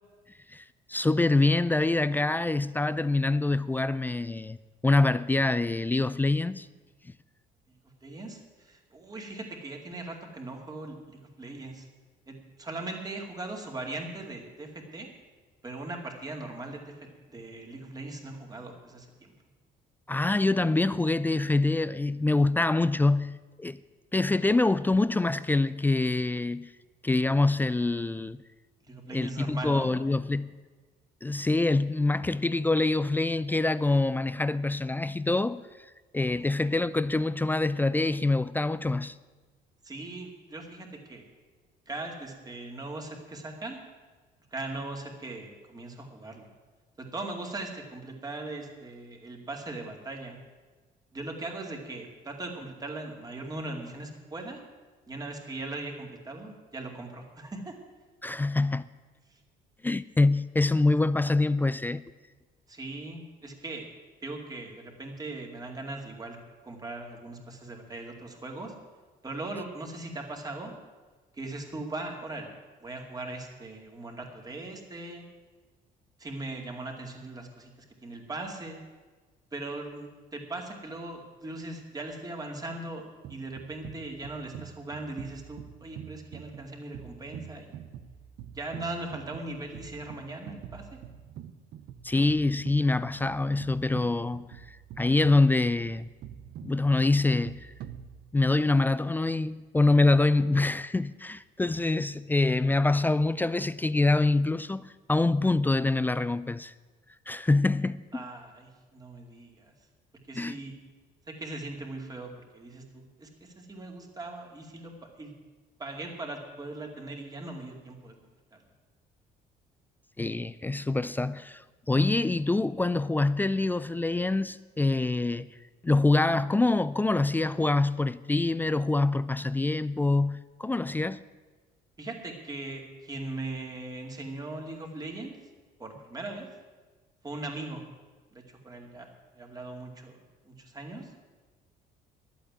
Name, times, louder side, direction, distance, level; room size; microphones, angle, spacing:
voice 1, 0.5-4.6 4.8-6.7 20.1-23.8 24.1-26.7 27.0-28.4 29.1-30.6 31.2-35.6 36.1-39.2 58.2-58.9 59.8-62.0 92.0-96.1 96.6-97.7 98.3-106.7 107.3-108.2 110.4-110.5 120.2-125.5 125.8-131.2, left 2 dB, 10° left, 0.3 m, -25 dB
voice 2, 7.7-11.9 12.3-15.1 15.6-19.3 28.8-30.0 36.4-36.6 39.8-41.2 41.9-43.8 44.5-46.5 47.0-50.4 51.1-54.6 55.1-57.8 59.3-59.4 62.7-63.9 64.2-66.4 66.6-68.7 69.2-70.7 71.3-72.5 72.8-75.2 76.2-77.7 78.0-78.8 79.5-83.0 83.3-87.8 88.5-91.0 108.1-109.7 110.3-110.7 111.3-115.3 115.8-118.1 132.0-135.3 135.8-136.5 137.2-137.8 138.3-139.1 139.3-140.2 140.4-141.1, right 2 dB, 20° right, 2.5 m, -39 dB
sound 1, 83.2-98.6, right 9 dB, 70° right, 0.8 m, -46 dB
11.5 x 8.7 x 9.4 m
cardioid pair, 110°, 17 cm